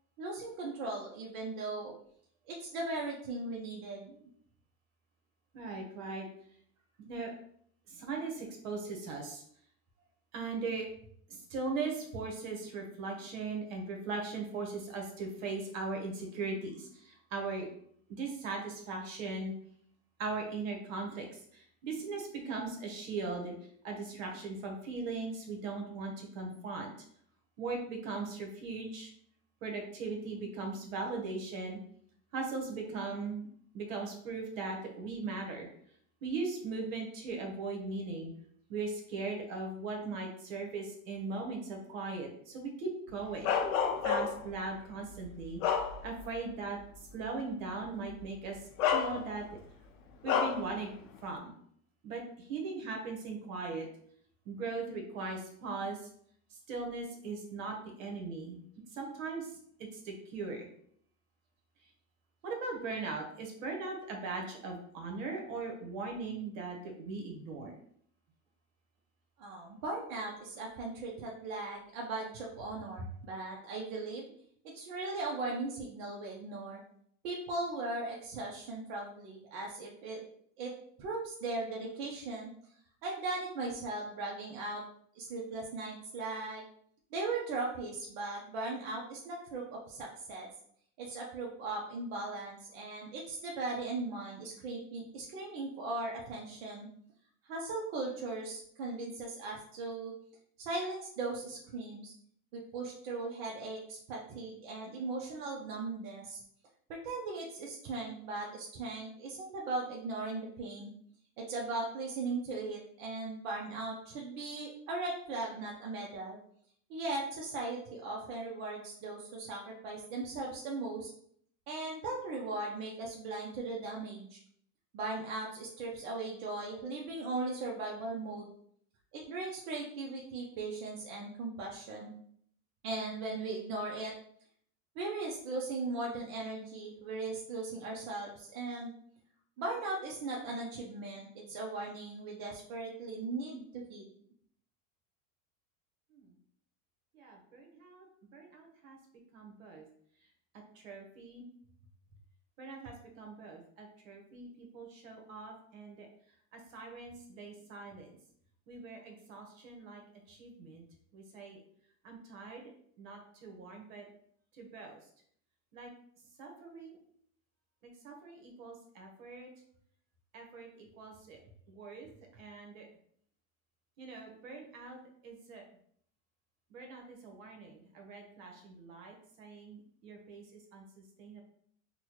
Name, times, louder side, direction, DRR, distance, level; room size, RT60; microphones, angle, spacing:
voice 1, 0.2-1.9 2.5-4.3 69.4-74.2 74.7-76.8 77.2-80.2 80.6-80.7 81.0-82.5 83.0-84.8 85.1-86.6 87.1-90.5 91.0-96.9 97.4-100.1 100.6-102.1 102.5-106.4 107.0-110.9 111.4-116.4 116.9-121.1 121.7-124.4 124.9-128.5 129.3-132.1 132.8-134.1 135.0-138.9 139.6-144.0, right 3 dB, 55° right, -2 dB, 0.8 m, -38 dB
voice 2, 5.5-6.3 7.0-7.3 7.9-9.4 10.3-10.9 11.3-17.7 18.1-19.5 20.2-21.3 21.5-23.6 23.8-26.9 27.6-29.1 29.6-31.8 32.3-33.5 33.7-35.7 36.2-38.3 38.7-43.5 44.0-45.6 46.0-46.8 47.1-48.6 48.9-49.5 50.2-50.9 51.2-51.5 52.0-53.9 54.4-56.1 56.5-58.6 58.9-59.5 59.9-60.7 62.4-67.7 146.1-146.3 147.1-148.0 148.3-149.0 149.3-149.8 150.7-151.4 152.6-156.1 156.5-158.2 158.7-160.0 160.3-160.8 161.1-161.6 162.0-162.7 163.0-164.1 164.6-165.0 165.7-165.9 166.4-167.0 167.8-169.5 170.3-171.4 171.7-172.1 172.3-172.9 174.0-175.6 176.7-180.4 180.7-180.8 181.2-181.4, right 3 dB, 70° right, 2 dB, 1.2 m, -39 dB
Bark, 43.4-44.5 45.1-46.4 46.8-47.0 48.1-48.2 48.8-49.6 50.3-50.7, left 7 dB, 75° left, 0.7 m, -30 dB
4.1 x 2.3 x 3.0 m, 0.64 s
hypercardioid pair, 115°, 41 cm